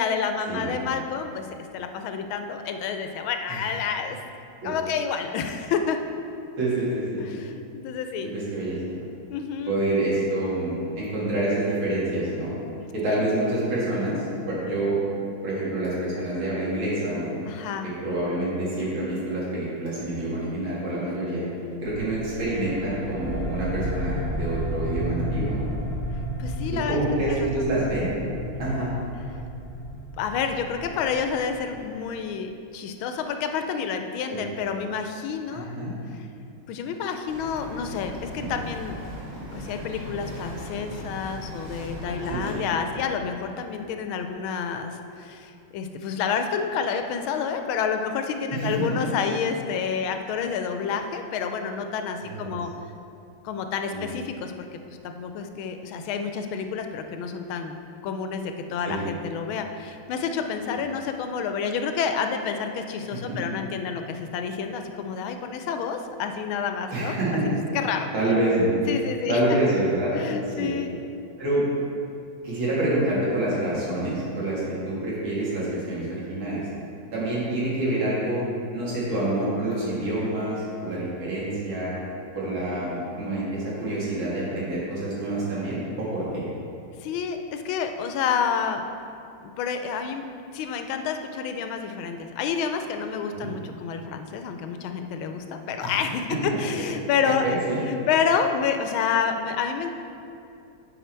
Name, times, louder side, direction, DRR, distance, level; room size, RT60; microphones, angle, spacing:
voice 1, 0.0-1.5 1.7-4.2 4.6-6.0 7.2-8.3 9.3-9.8 13.1-13.2 17.5-17.9 21.0-21.9 26.4-27.0 27.3-27.7 30.1-35.6 36.1-36.3 36.7-39.0 39.5-52.7 53.4-57.7 58.0-67.2 67.4-68.1 68.9-69.6 70.1-70.9 87.0-88.8 89.4-90.3 90.5-97.6 97.8-99.9, left 6 dB, 80° left, 6 dB, 1.4 m, -29 dB
voice 2, 6.6-7.0 8.2-9.1 9.7-12.5 12.9-15.0 15.4-17.3 17.8-21.4 21.8-25.7 26.7-28.1 28.6-28.9 34.3-34.4 35.5-35.9 38.4-38.5 42.3-42.7 48.5-48.9 52.2-52.5 53.9-54.0 58.8-59.0 63.1-63.4 66.9-67.4 68.1-68.8 69.3-70.2 70.6-70.7 71.4-71.6 72.4-76.6 77.1-78.4 78.7-81.9 82.3-86.4 93.3-93.5 95.8-96.0 96.3-96.9 97.4-97.8, right 1 dB, 70° right, -8 dB, 2.9 m, -27 dB
sound 1, 21.8-32.0, equal, 50° right, 2.0 m, -32 dB
Bird vocalization bird call bird song, 37.3-42.5, left 1 dB, 20° right, 1.4 m, -38 dB
9.2 x 4.7 x 4.4 m, 2.6 s
omnidirectional pair, 2.3 m